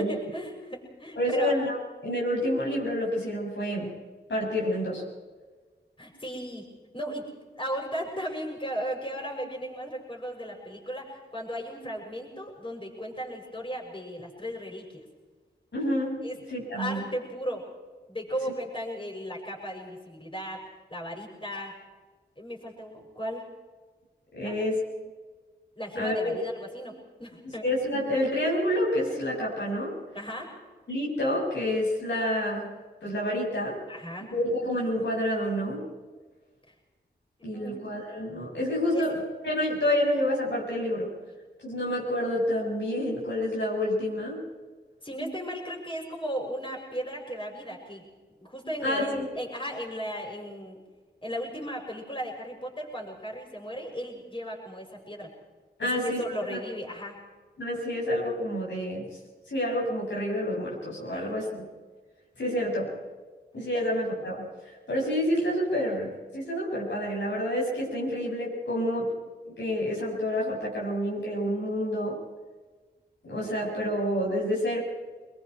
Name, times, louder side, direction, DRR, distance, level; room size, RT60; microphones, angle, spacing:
voice 1, 0.0-1.5 6.0-6.7 6.9-7.3 7.6-15.0 16.2-16.4 16.7-17.6 18.1-20.6 20.9-21.7 22.4-23.4 24.4-24.6 25.8-27.6 30.1-30.5 33.9-34.3 37.4-37.8 38.9-39.0 45.0-48.0 48.4-50.8 51.2-55.3 55.8-57.2 61.1-61.4 63.7-63.8, equal, 30° left, 0 dB, 6.8 m, -36 dB
voice 2, 1.2-1.8 2.0-3.9 4.3-5.0 15.7-16.2 16.5-17.0 24.3-24.8 25.9-26.4 27.4-29.9 30.9-32.7 33.0-33.8 34.3-35.9 37.4-39.2 39.4-41.1 41.6-44.5 48.8-49.2 55.8-56.2 56.5-56.6 57.6-59.2 59.5-61.7 62.4-62.9 63.5-69.1 69.4-72.2 73.2-74.8, left 1 dB, 80° left, -4 dB, 7.4 m, -28 dB
24.5 x 22.0 x 4.8 m, 1.4 s
cardioid pair, 50°, 19 cm